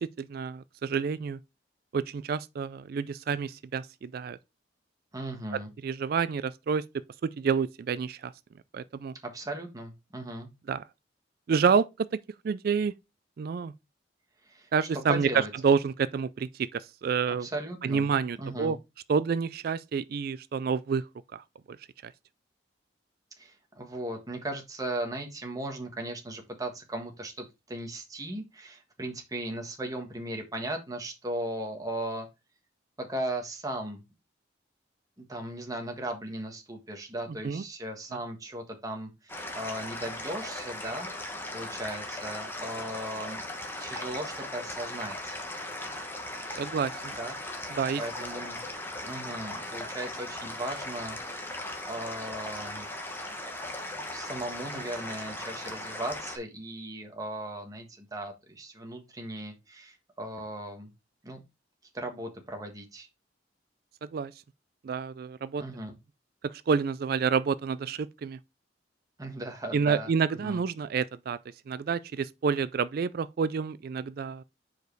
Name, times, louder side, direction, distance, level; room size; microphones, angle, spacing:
voice 1, 0.2-1.4 1.9-4.4 5.8-6.8 7.4-8.3 8.7-9.1 10.7-10.8 11.5-12.2 12.4-12.9 13.4-13.7 14.7-17.5 17.8-18.8 19.1-21.1 21.3-21.8 22.0-22.1 37.4-37.6 46.6-47.1 47.7-48.0 64.0-64.3 64.8-65.6 66.4-68.4 69.7-71.4 71.7-74.4, right 6 dB, 55° right, 0.3 m, -28 dB
voice 2, 5.1-5.7 9.3-10.5 14.4-14.7 15.1-15.5 17.3-18.1 18.4-18.7 23.4-32.3 33.0-34.0 35.2-41.1 41.5-43.5 43.8-45.4 47.2-47.3 48.0-48.6 49.0-51.2 51.9-52.9 54.1-60.9 61.2-61.4 61.9-63.1 65.6-66.0 69.2-70.1 70.4-70.6, right 1 dB, 20° right, 1.4 m, -37 dB
sound 1, 39.3-56.4, left 1 dB, 10° left, 1.0 m, -38 dB
5.0 x 4.7 x 4.5 m
head